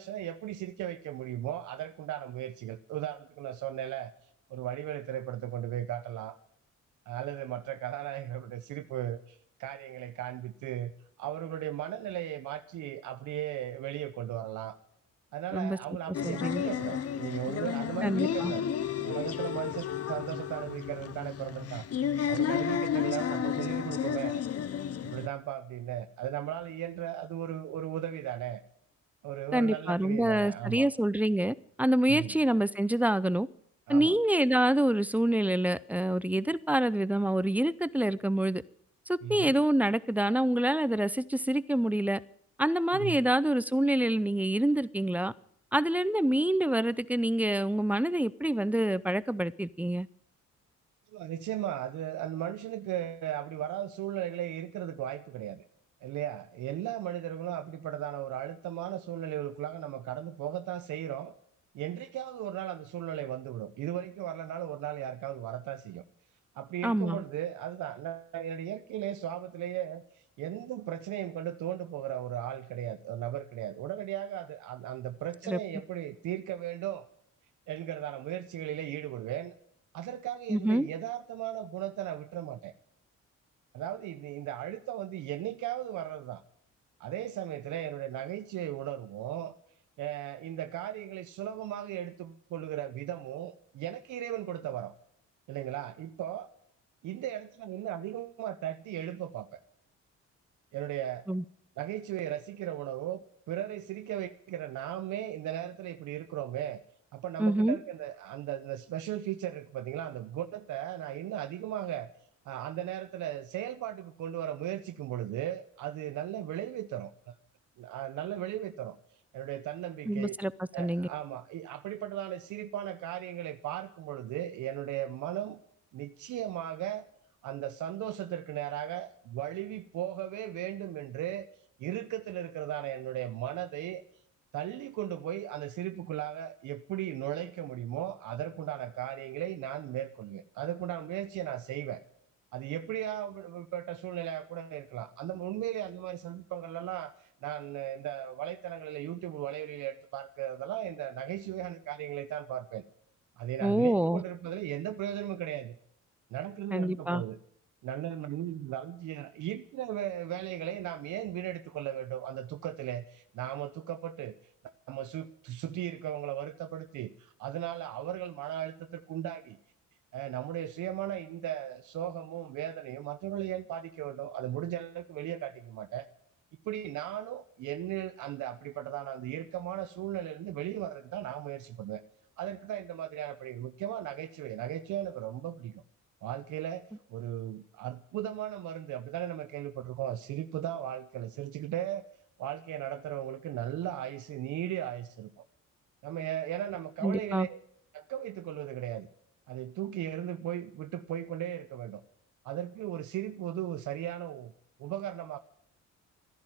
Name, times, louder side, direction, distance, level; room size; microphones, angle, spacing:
voice 1, 0.0-4.1 4.5-6.4 7.1-10.9 11.2-14.8 15.3-18.7 19.0-21.9 22.3-24.4 25.0-28.6 29.2-30.9 32.1-32.4 33.9-34.2 39.2-39.5 42.9-43.2 51.1-55.6 56.0-61.3 61.7-66.0 66.6-77.1 77.7-79.5 79.9-82.7 83.7-86.4 87.0-89.5 90.0-94.9 95.5-96.5 97.0-99.5 100.7-101.3 101.8-106.8 107.1-112.1 112.5-117.4 117.8-119.0 119.3-120.4 120.7-125.6 125.9-127.1 127.4-131.4 131.8-134.0 134.5-142.0 142.5-152.8 153.4-155.7 156.3-157.4 157.8-164.3 164.6-169.6 170.1-176.1 176.7-182.0 182.4-185.8 186.2-192.1 192.4-195.4 196.0-197.6 197.9-199.1 199.5-202.0 202.4-204.5 204.8-205.4, right 12 dB, 80° right, 0.8 m, -36 dB
sound 1, 16.1-25.3, left 9 dB, 50° left, 0.9 m, -32 dB
voice 2, 16.2-16.6 18.0-18.5 29.5-33.5 33.9-38.6 39.1-42.2 42.6-45.3 45.7-50.1 66.8-67.2 75.5-75.6 80.5-80.9 101.3-101.4 107.4-107.8 120.1-120.5 120.8-121.1 153.6-154.2 156.7-157.2 197.0-197.5, right 1 dB, 5° right, 0.6 m, -27 dB
14.0 x 10.5 x 9.0 m
cardioid pair, 90°, 30 cm